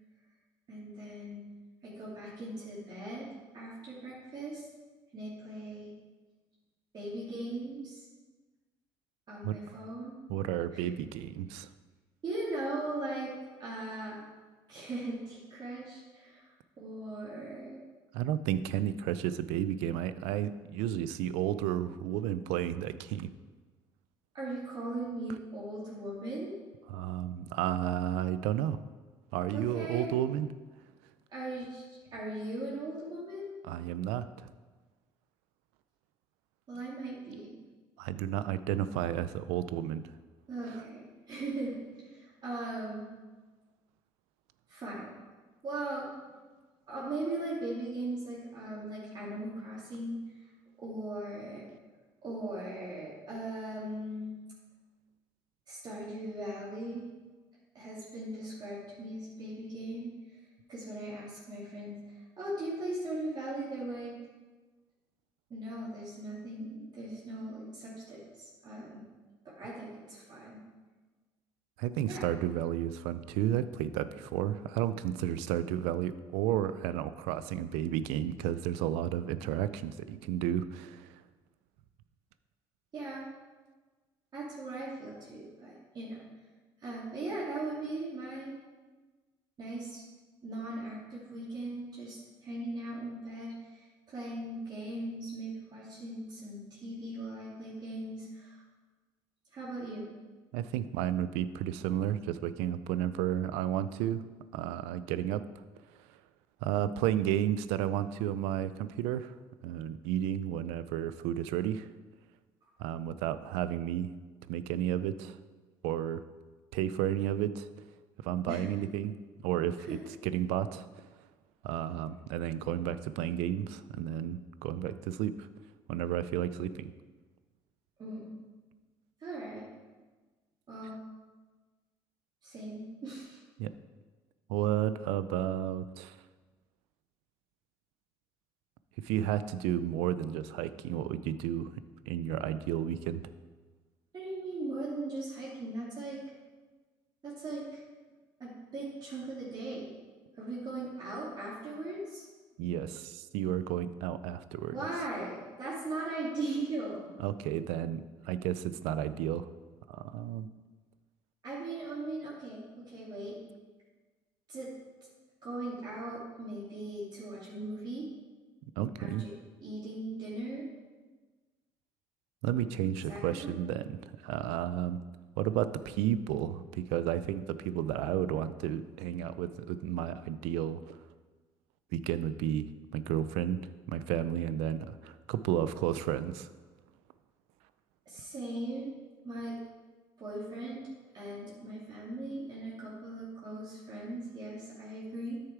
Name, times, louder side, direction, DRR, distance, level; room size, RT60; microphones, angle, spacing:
voice 1, 0.7-1.4 1.8-4.7 5.1-5.9 6.9-8.1 9.3-10.1 10.7-10.9 12.2-13.3 13.6-14.2 14.7-16.5 16.8-17.8 24.3-26.5 29.5-30.1 31.3-33.6 36.7-37.5 40.5-43.1 44.7-45.1 45.6-46.1 46.9-50.2 50.8-51.6 52.2-54.3 55.7-57.1 57.7-60.1 60.7-64.2 65.5-69.0 69.4-70.6 72.1-72.3 82.9-83.2 84.3-86.2 86.8-88.6 89.6-90.0 90.4-98.6 99.5-100.1 118.5-118.6 119.9-120.0 128.0-128.3 129.2-129.7 130.7-131.0 132.4-133.4 144.1-146.2 147.2-147.8 148.4-149.9 150.3-152.2 154.7-157.1 161.4-163.4 164.5-164.7 165.4-168.1 169.0-169.3 169.6-170.7 173.1-173.5 188.1-188.9 189.2-189.6 190.2-195.4, right 2 dB, 45° right, -6 dB, 2.5 m, -39 dB
voice 2, 10.3-11.7 18.1-23.3 26.9-28.8 29.3-30.5 33.7-34.5 38.0-40.0 40.7-40.8 71.8-81.1 100.5-104.2 104.5-105.4 106.6-109.3 109.6-111.9 112.8-114.1 114.5-115.4 115.8-116.2 116.7-117.7 118.2-119.1 119.4-120.0 120.2-120.9 121.6-125.5 125.9-126.9 133.6-133.7 134.5-136.2 139.0-141.8 142.1-143.2 152.6-154.7 157.2-159.5 159.9-160.5 168.8-169.2 172.4-173.9 174.2-175.0 175.4-181.0 181.9-186.5, right 11 dB, 85° right, 14 dB, 0.4 m, -32 dB
9.3 x 6.6 x 4.7 m, 1.3 s
supercardioid pair, 85°, 10 cm